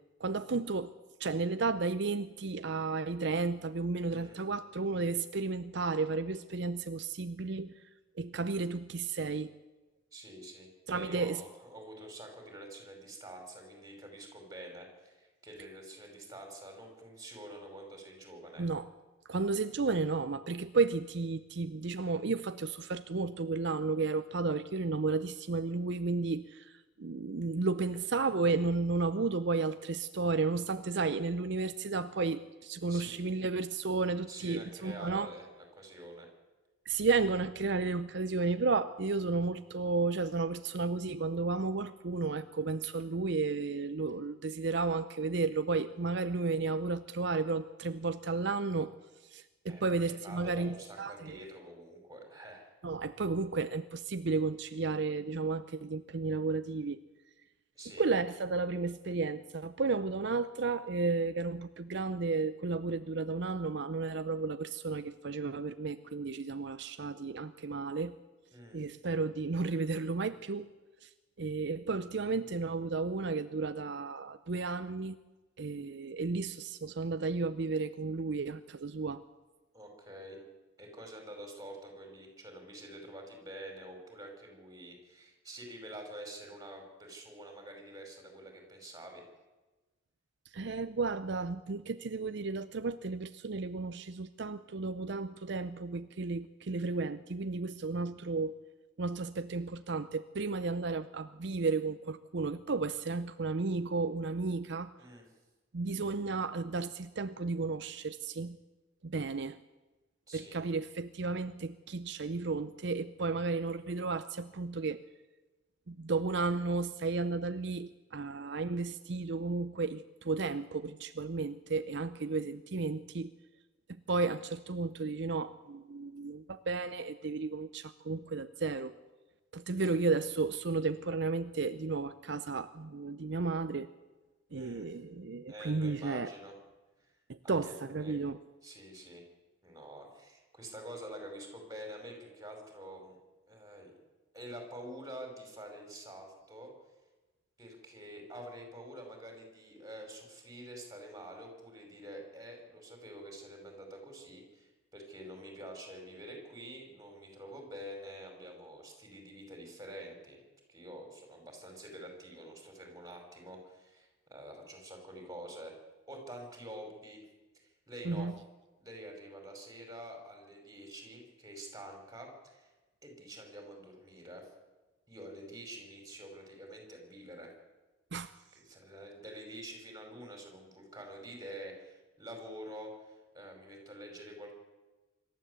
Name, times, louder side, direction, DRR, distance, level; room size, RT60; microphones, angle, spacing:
voice 1, 0.2-0.9 1.2-7.7 8.2-9.5 10.9-11.4 18.6-18.9 19.3-35.3 36.9-48.9 49.2-51.4 52.8-57.0 58.0-68.1 68.7-70.7 71.0-71.1 71.4-75.2 75.6-79.2 90.5-98.6 99.0-104.9 105.7-108.6 109.0-109.6 110.3-115.0 115.9-123.3 124.1-128.9 129.5-133.9 134.5-136.3 137.3-138.4 168.0-168.3 178.1-178.3, right 4 dB, 70° right, 11 dB, 0.6 m, -33 dB
voice 2, 4.1-4.4 10.1-18.6 27.9-28.1 32.9-33.2 34.3-36.3 49.7-52.7 57.8-58.0 68.5-68.8 79.7-80.4 80.8-89.2 105.0-105.2 110.3-110.6 134.6-134.9 135.5-136.5 137.0-137.1 137.4-137.5 137.9-138.2 138.6-139.2 139.6-143.2 143.5-143.9 144.3-146.7 147.6-160.4 160.7-165.8 166.1-167.2 167.6-168.3 168.8-172.7 173.0-174.5 175.1-177.5 178.7-184.5, right 1 dB, 20° right, 3 dB, 5.3 m, -47 dB
25.5 x 12.5 x 8.2 m, 1.2 s
head